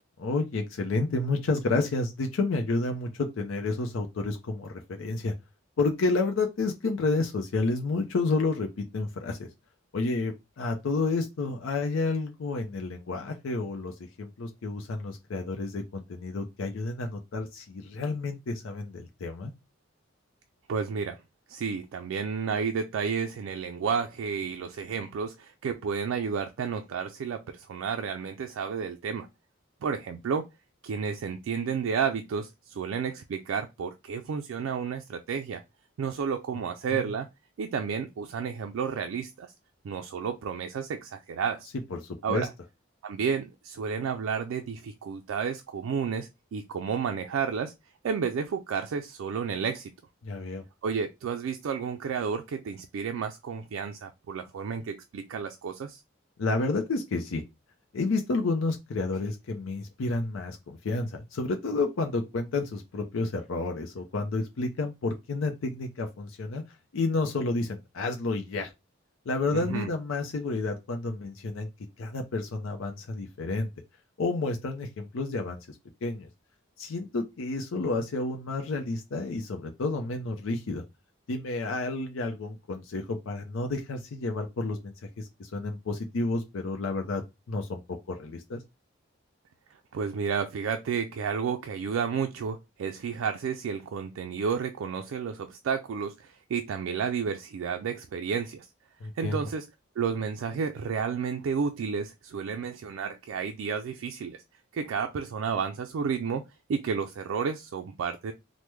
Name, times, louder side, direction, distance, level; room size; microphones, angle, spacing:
voice 1, 0.2-5.3 5.8-9.4 9.9-13.9 14.2-19.5 36.9-37.1 41.9-42.0 42.3-42.5 50.2-50.6 56.4-57.4 57.9-66.6 66.9-68.7 69.3-71.7 72.0-73.7 74.2-75.8 76.0-76.3 76.8-80.8 81.3-84.9 85.4-87.2 87.5-87.8 88.2-88.6 99.0-99.4, left 3 dB, 80° left, 0.5 m, -30 dB
voice 2, 20.7-21.2 21.5-29.3 29.8-30.5 30.8-35.6 36.0-37.3 37.6-39.5 39.8-41.7 42.2-42.5 43.0-47.7 48.0-49.9 50.8-56.0 69.5-69.9 89.9-98.7 99.2-99.7 100.0-104.4 104.7-106.4 106.7-108.3, right 6 dB, 90° right, 0.3 m, -31 dB
3.3 x 2.1 x 3.0 m
head